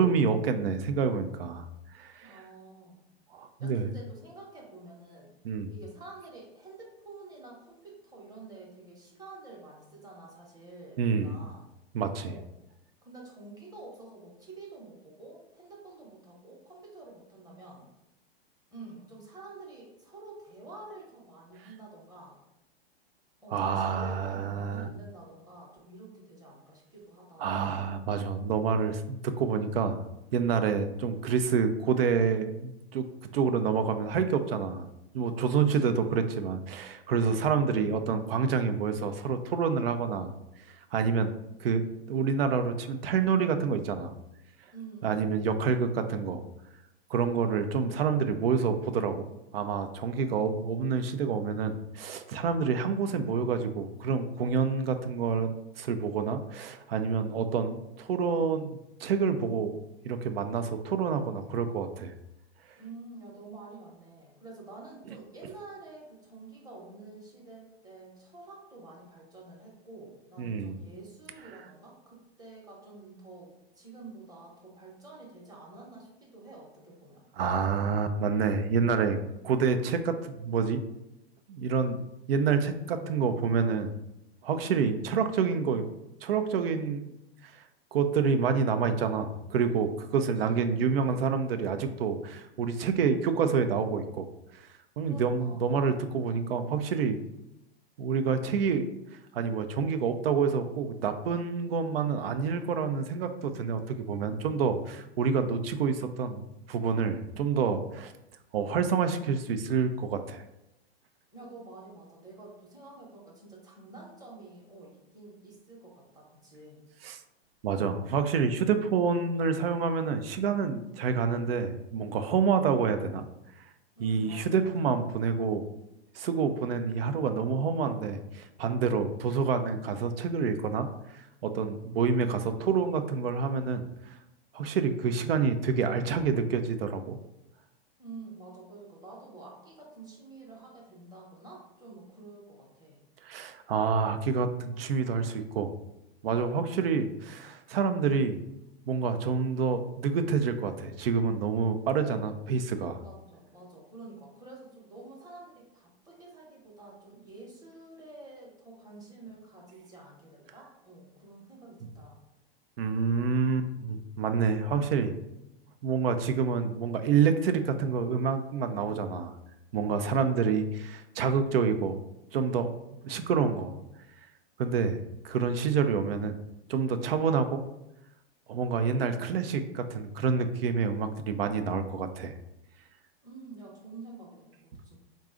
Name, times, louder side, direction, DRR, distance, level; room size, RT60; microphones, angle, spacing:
voice 1, 0.0-1.7 1.9-2.3 3.3-3.9 5.4-5.7 11.0-11.4 11.9-12.3 23.5-24.9 27.4-30.0 30.3-33.0 33.3-34.9 35.1-40.3 40.9-41.3 41.6-44.1 45.0-46.4 47.1-49.3 49.5-59.8 60.0-62.1 70.4-70.8 77.4-79.2 79.4-80.8 81.5-82.0 82.3-83.9 84.4-85.9 86.2-87.1 87.4-87.5 87.9-94.3 95.0-97.2 98.0-98.9 99.3-108.1 108.5-110.4 117.0-117.2 117.6-123.2 124.0-125.6 126.1-130.9 131.2-133.8 134.5-137.2 143.2-145.7 146.2-148.4 148.9-153.0 162.8-165.1 165.8-169.3 169.7-172.0 172.3-172.7 173.0-173.8 174.6-176.3 176.7-177.7 178.5-182.3, right 5 dB, 65° right, 9 dB, 0.5 m, -28 dB
voice 2, 2.2-3.0 3.6-5.3 5.7-11.6 12.2-12.4 13.0-17.9 18.7-22.4 23.4-27.8 35.6-36.2 44.7-45.3 50.1-50.9 62.8-77.2 90.2-91.2 95.0-95.7 111.3-116.8 124.0-124.9 138.0-143.0 153.0-162.2 169.9-170.5 183.2-185.0, right 3 dB, 10° right, -3 dB, 0.9 m, -48 dB
3.7 x 2.3 x 3.6 m, 0.89 s
hypercardioid pair, 115°, 32 cm